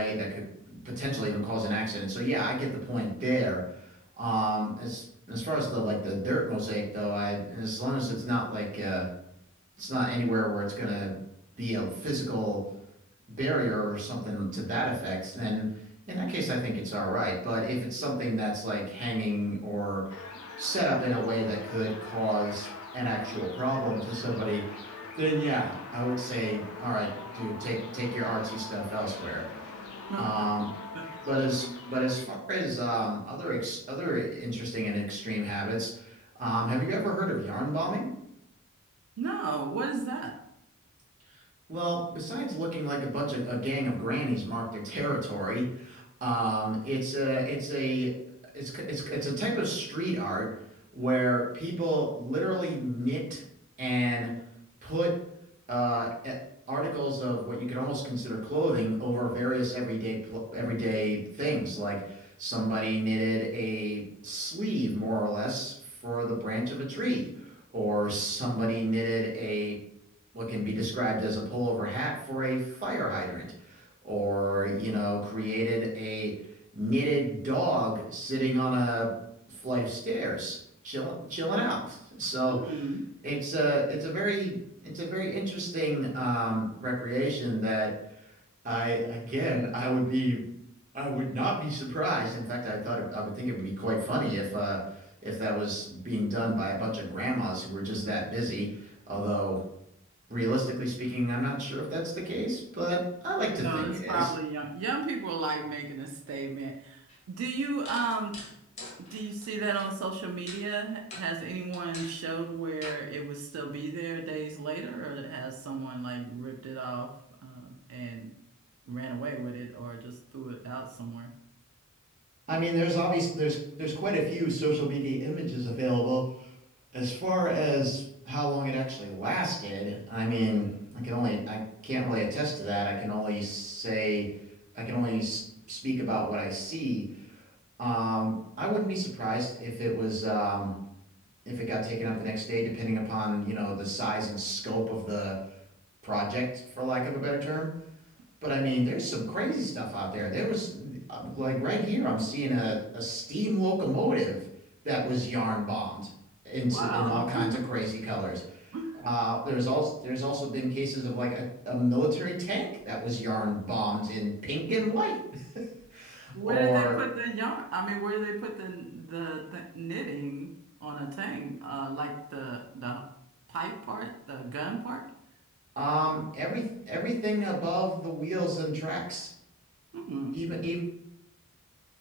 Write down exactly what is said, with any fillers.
that could potentially even cause an accident. So yeah, I get the point there. Um, as as far as the like the dirt mosaic though, I as long as it's not like uh, it's not anywhere where it's gonna be a physical barrier or something to that effect, then in that case I think it's all right. But if it's something that's like hanging or set up in a way that could cause an actual problem to somebody, then yeah, I would say, all right, dude, take take your artsy stuff elsewhere. Um, but as but as far as um, other ex, other interesting and extreme habits, um, have you ever heard of yarn bombing? No, what is that? Well, besides looking like a bunch of a gang of grannies marked their territory, um, it's a it's a it's it's it's a type of street art where people literally knit and put uh, e- articles of what you could almost consider clothing over various everyday pl- everyday things. Like somebody knitted a sleeve, more or less, for the branch of a tree, or somebody knitted a what can be described as a pullover hat for a fire hydrant, or you know created a knitted dog sitting on a flight of stairs, chilling chilling out. So Mhm. it's a it's a very it's a very interesting um, recreation that I again I would be I would not be surprised. In fact, I thought it, I would think it would be quite funny if uh, if that was being done by a bunch of grandmas who were just that busy. Although realistically speaking, I'm not sure if that's the case, but I like to No, think it's it is. probably young. Young people like making a statement. Do you um do you see that on social media? Has anyone showed where it would still be there days later, or has someone like ripped it off um, and ran away with it, or just threw it out somewhere? I mean, there's obviously there's there's quite a few social media images available. As far as how long it actually lasted, I mean, I can only I can't really attest to that. I can only say I can only s- speak about what I see. Um, I wouldn't be surprised if it was um, if it got taken up the next day, depending upon you know the size and scope of the project, for lack of a better term. But I mean, there's some crazy stuff out there. There was uh, like right here, I'm seeing a, a steam locomotive that was yarn bombed in, in all Wow. kinds of crazy colors. Uh, there's also there's also been cases of like a, a military tank that was yarn bombed in pink and white, Where did they or put the yarn? I mean, where did they put the the, the knitting on a thing? Uh, like the the pipe part, the gun part? um, every everything above the wheels and tracks, Mm-mm. even even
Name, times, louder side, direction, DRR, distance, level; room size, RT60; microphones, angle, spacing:
voice 1, 0.0-9.1 9.8-11.1 11.6-12.6 13.4-15.6 16.1-20.2 20.6-22.7 22.9-29.9 30.2-30.7 31.2-38.1 41.7-48.1 48.5-50.5 50.9-53.4 53.8-54.3 54.8-55.1 55.7-56.3 56.7-69.7 70.3-76.3 76.7-79.1 79.5-80.6 80.8-82.9 83.2-84.6 84.8-87.9 88.6-90.4 90.9-99.6 100.3-104.3 122.5-126.5 126.9-134.3 134.7-135.4 135.7-137.4 137.8-140.7 141.5-145.3 146.0-146.4 146.7-147.7 148.4-154.5 154.8-156.1 156.4-158.7 159.0-165.6 165.9-166.9 175.8-179.3 180.3-180.8, right 1 dB, 35° right, -4 dB, 0.8 m, -30 dB
sound 1, 20.1-32.3, left 3 dB, 85° left, 0.4 m, -42 dB
voice 2, 30.1-30.5 30.9-31.2 39.2-40.4 82.5-83.1 103.6-107.0 107.3-108.4 109.1-117.1 117.4-118.3 118.9-121.3 156.7-157.6 158.7-159.0 166.3-170.5 170.8-173.0 173.5-175.0 179.9-180.3, right 4 dB, 90° right, 3 dB, 0.3 m, -34 dB
sound 2, 107.1-107.2 107.9-109.9 110.5-110.7 111.1-111.3 111.7-112.2 112.8-113.0, left 1 dB, 35° left, 0.7 m, -43 dB
2.5 x 2.1 x 2.8 m, 0.75 s
head